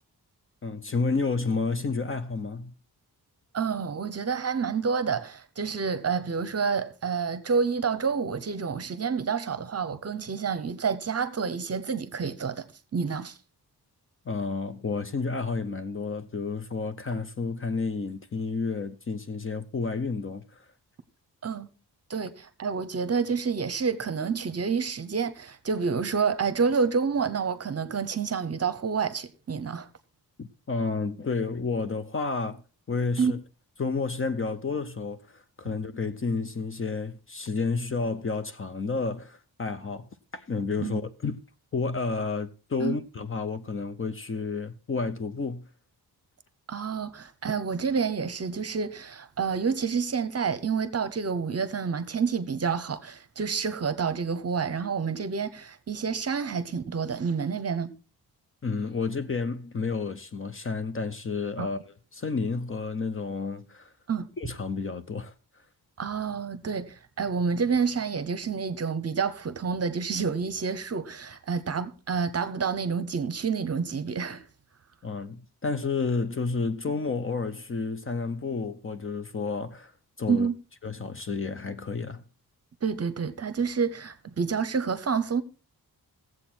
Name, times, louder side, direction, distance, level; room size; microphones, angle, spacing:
voice 1, 0.6-2.7 14.3-20.7 30.4-32.6 32.9-33.4 33.8-41.4 41.7-45.7 58.6-63.9 64.4-65.3 75.0-79.9 80.2-80.5 80.8-82.2, left 4 dB, 35° left, 0.6 m, -31 dB
voice 2, 3.5-12.7 12.9-13.4 21.4-21.7 22.1-29.9 33.2-33.3 40.8-40.9 42.8-43.0 46.7-57.9 61.6-61.7 64.1-64.3 66.0-74.4 80.3-80.5 82.8-85.4, right 5 dB, 40° right, 0.8 m, -28 dB
16.0 x 7.7 x 4.3 m
wide cardioid pair, 170°, 39 cm